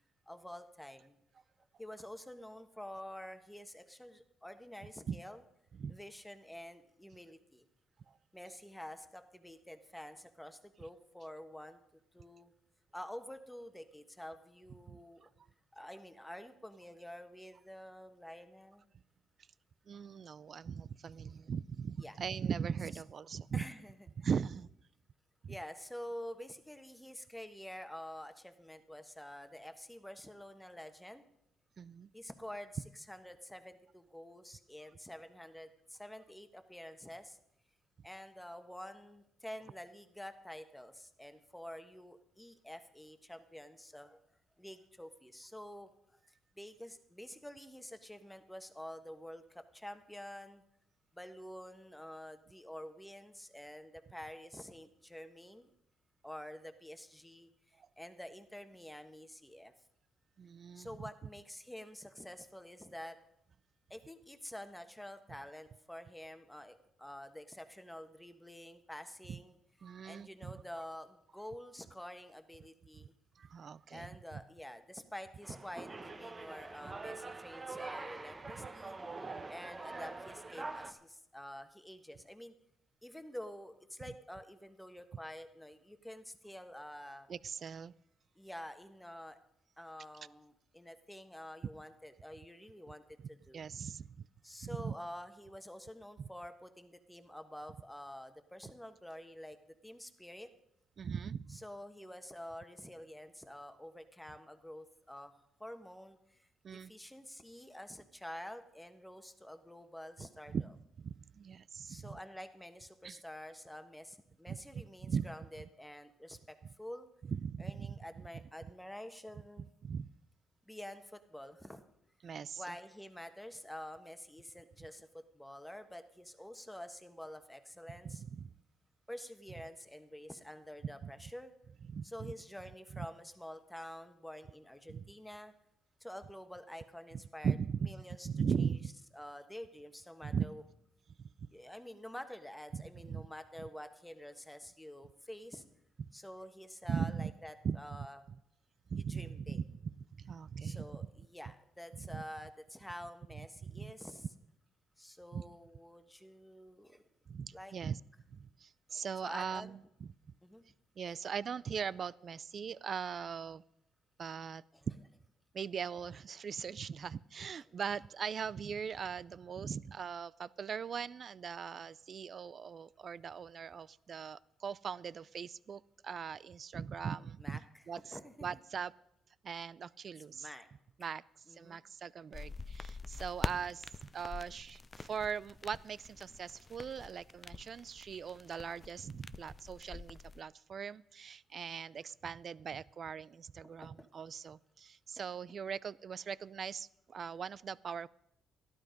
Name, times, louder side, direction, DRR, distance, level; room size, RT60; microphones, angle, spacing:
voice 1, 0.3-1.2 1.8-5.4 5.9-7.6 8.3-11.8 12.1-12.5 12.9-15.2 15.7-18.8 22.0-22.2 23.5-23.9 25.5-31.2 32.1-37.4 38.0-44.2 44.6-46.2 46.5-50.6 51.1-55.7 56.2-59.7 60.8-63.2 63.9-69.6 70.0-73.1 73.9-79.0 79.5-82.5 83.0-87.3 88.3-89.4 89.8-93.0 93.3-93.6 94.4-99.6 99.8-100.5 101.5-110.5 111.8-117.1 117.6-119.7 120.6-121.8 122.6-128.2 129.1-131.5 132.0-135.5 136.0-137.6 137.8-138.3 138.6-138.8 139.1-140.6 141.5-145.6 146.1-148.2 149.0-149.6 150.6-154.3 155.0-157.0 157.5-157.7 158.9-159.8 160.4-160.6 161.1-161.2 164.7-164.9 177.4-177.6 178.1-178.6 180.3-180.7 181.5-181.8 193.6-194.1, left 1 dB, 5° left, 8 dB, 1.3 m, -48 dB
voice 2, 19.9-23.6 24.2-24.7 25.4-25.6 31.8-32.1 60.4-60.9 69.3-69.4 69.8-70.5 73.4-74.1 78.6-78.7 87.3-87.9 93.5-94.1 94.6-94.9 101.0-101.6 106.6-106.9 110.5-110.6 111.0-112.2 113.0-113.2 114.5-114.6 115.0-115.3 117.3-118.0 119.8-120.1 122.2-122.6 128.0-128.5 131.0-131.1 131.9-132.3 132.9-133.1 134.9-135.0 137.4-137.9 138.2-138.9 140.2-140.5 142.7-142.8 143.1-143.2 146.0-146.1 146.9-147.3 147.6-148.1 148.9-150.9 151.9-152.2 153.4-153.5 153.7-153.9 155.3-155.4 157.3-158.0 158.3-160.1 161.0-163.6 164.2-165.0 165.5-177.6 177.9-178.2 178.4-178.9 179.4-180.5 181.0-181.2 181.5-198.1, right 7 dB, 50° right, 20 dB, 0.4 m, -40 dB
sound 1, 75.4-80.9, right 3 dB, 25° right, 1.3 m, -44 dB
sound 2, 182.3-190.4, left 4 dB, 30° left, 0.5 m, -45 dB
13.5 x 12.0 x 5.2 m, 0.77 s
cardioid pair, 90°, 0 cm